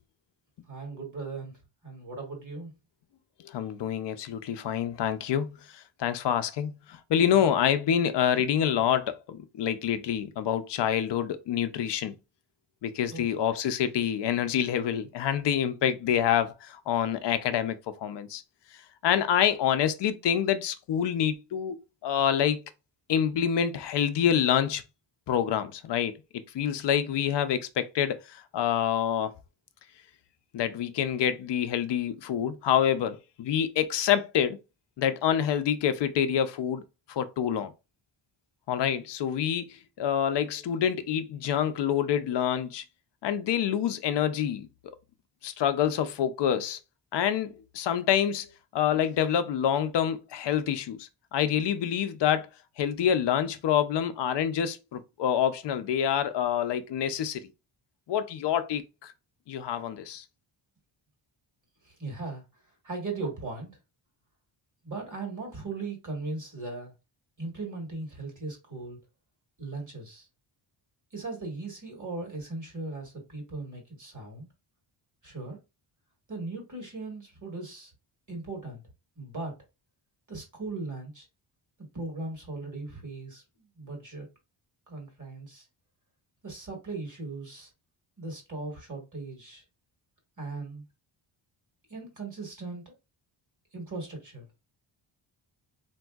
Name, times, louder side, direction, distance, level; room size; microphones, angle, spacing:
voice 1, 0.7-1.5 1.8-2.7 7.3-7.5 13.1-13.3 61.8-62.4 62.8-63.7 64.8-66.9 67.4-69.0 69.6-70.3 71.1-74.5 75.2-75.6 76.3-77.9 78.3-78.8 79.2-79.5 80.3-81.3 81.9-83.4 83.8-84.3 84.9-85.6 86.4-87.7 88.2-89.6 90.4-90.8 91.9-92.9 93.7-94.5, right 3 dB, 40° right, 1.4 m, -38 dB
voice 2, 3.4-5.6 6.0-12.1 12.8-18.4 19.0-22.6 23.1-24.8 25.3-26.2 26.5-28.2 28.5-29.3 30.5-34.6 35.0-36.8 37.1-37.7 38.7-39.7 40.0-42.8 43.2-44.7 45.4-46.8 47.1-47.5 47.7-48.5 48.7-52.5 52.8-57.5 58.1-59.1 59.5-60.2, left 9 dB, 60° left, 0.6 m, -27 dB
3.6 x 2.6 x 2.3 m
wide cardioid pair, 125°, 48 cm